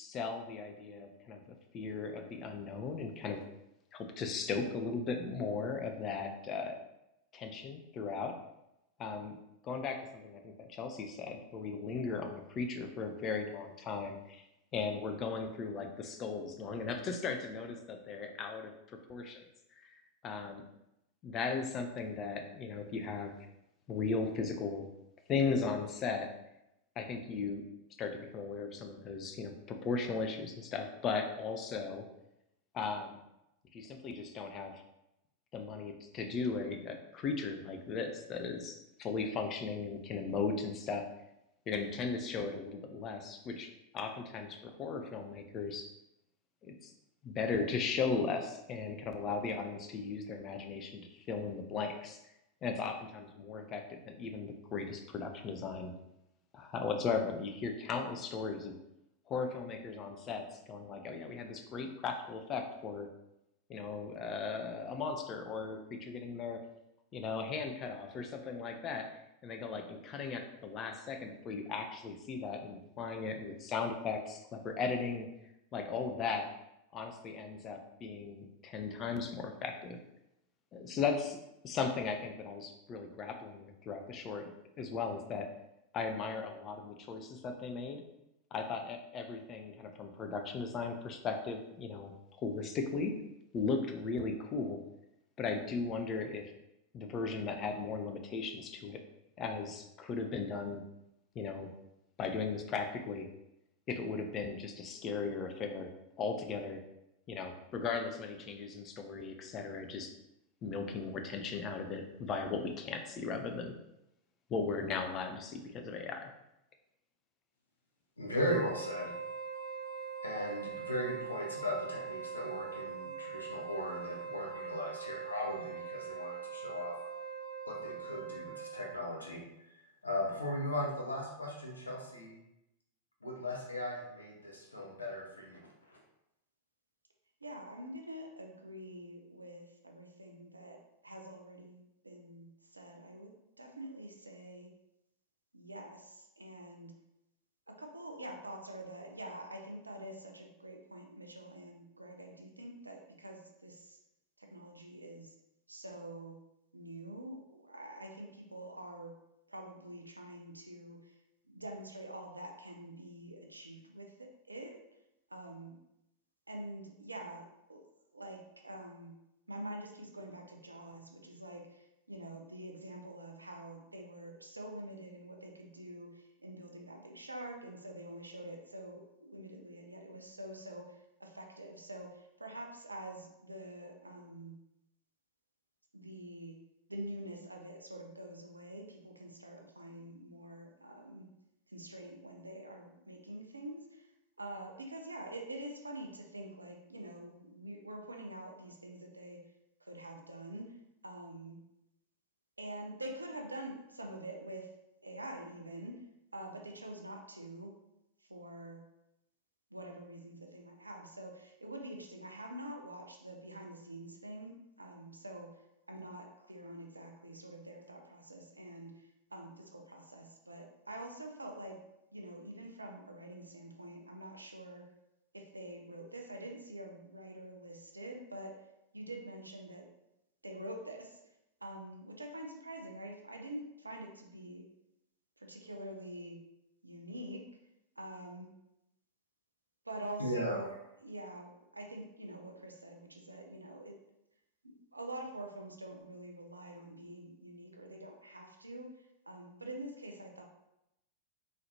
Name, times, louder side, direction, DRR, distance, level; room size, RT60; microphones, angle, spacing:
voice 1, 0.0-1.4 1.7-3.4 3.9-6.8 7.3-8.4 9.0-9.4 9.6-14.4 14.7-18.7 19.1-19.4 19.7-19.9 20.2-20.6 21.2-23.4 23.9-24.9 25.3-26.3 27.0-27.7 28.0-32.0 32.7-33.2 33.7-34.8 35.5-41.1 41.7-43.7 43.9-45.9 46.6-46.9 47.2-52.2 52.6-55.9 56.5-58.8 59.3-63.1 63.7-66.6 67.1-69.1 69.4-75.3 75.7-76.5 76.9-80.0 80.7-81.4 81.6-84.5 84.8-85.5 85.9-88.0 88.5-92.1 92.4-93.2 93.5-94.8 95.4-96.5 96.9-99.0 99.4-100.8 101.4-101.7 102.2-103.3 103.9-105.9 106.2-106.8 107.3-110.1 110.6-113.7 114.5-116.3, left 4 dB, 30° left, 5 dB, 0.5 m, -37 dB
voice 2, 118.2-119.2 120.2-126.9 127.7-129.4 130.0-132.4 133.2-135.6 135.9-136.0 240.2-240.6, equal, 80° left, -1 dB, 0.9 m, -37 dB
Wind instrument woodwind instrument, 118.4-129.0, right 6 dB, ahead, 1.4 m, -42 dB
voice 3, 137.4-140.8 141.0-143.3 143.6-144.7 145.5-146.9 147.7-154.0 154.4-155.3 155.7-156.4 156.7-159.1 159.5-161.1 161.5-164.8 165.3-165.7 166.5-167.8 168.1-169.1 169.5-184.5 185.9-186.6 186.9-191.3 191.7-194.1 194.4-199.4 199.8-200.8 201.0-201.6 202.6-204.7 205.0-206.0 206.3-207.7 208.3-208.8 209.7-215.5 215.9-221.8 222.1-224.9 225.3-228.6 228.9-229.9 230.4-231.2 231.6-234.6 235.4-236.4 236.8-237.4 238.0-238.5 239.8-240.7 241.0-243.9 244.6-250.4, right 1 dB, 80° right, 3 dB, 0.5 m, -46 dB
3.9 x 3.1 x 2.7 m, 0.87 s
figure-of-eight pair, 90°, 0 cm